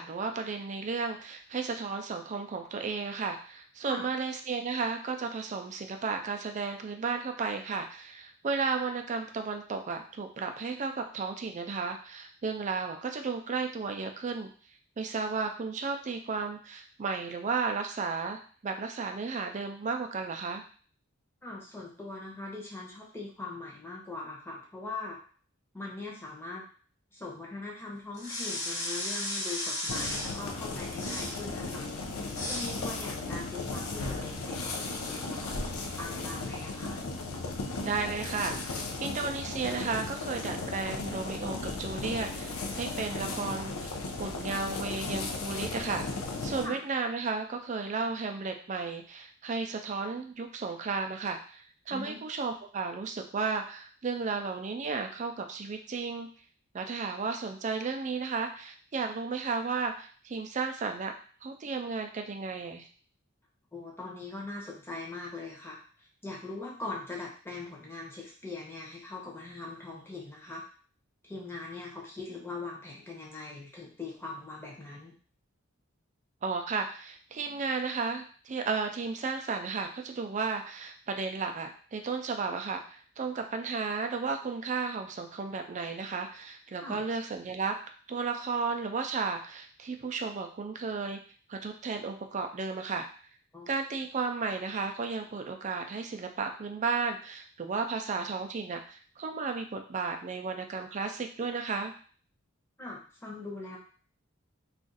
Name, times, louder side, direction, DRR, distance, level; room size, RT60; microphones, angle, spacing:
voice 1, 0.0-14.5 15.0-20.6 37.8-46.0 46.4-56.3 56.7-61.1 61.4-62.9 76.4-87.8 88.1-91.2 91.5-93.1 93.7-101.9, right 4 dB, 35° right, 5 dB, 0.4 m, -34 dB
voice 2, 21.4-25.2 25.7-26.7 27.1-31.9 32.4-37.0 46.6-46.8 51.9-52.2 63.7-70.7 71.2-75.1 86.8-87.0 93.5-93.7 102.8-103.8, left 3 dB, 10° left, -3 dB, 0.8 m, -41 dB
sound 1, 28.1-30.4 30.9-31.4 32.3-32.8, left 1 dB, 65° left, 0.9 m, -35 dB
sound 2, 29.9-46.6, left 3 dB, 90° left, 0.5 m, -36 dB
2.5 x 2.4 x 3.9 m, 0.42 s
head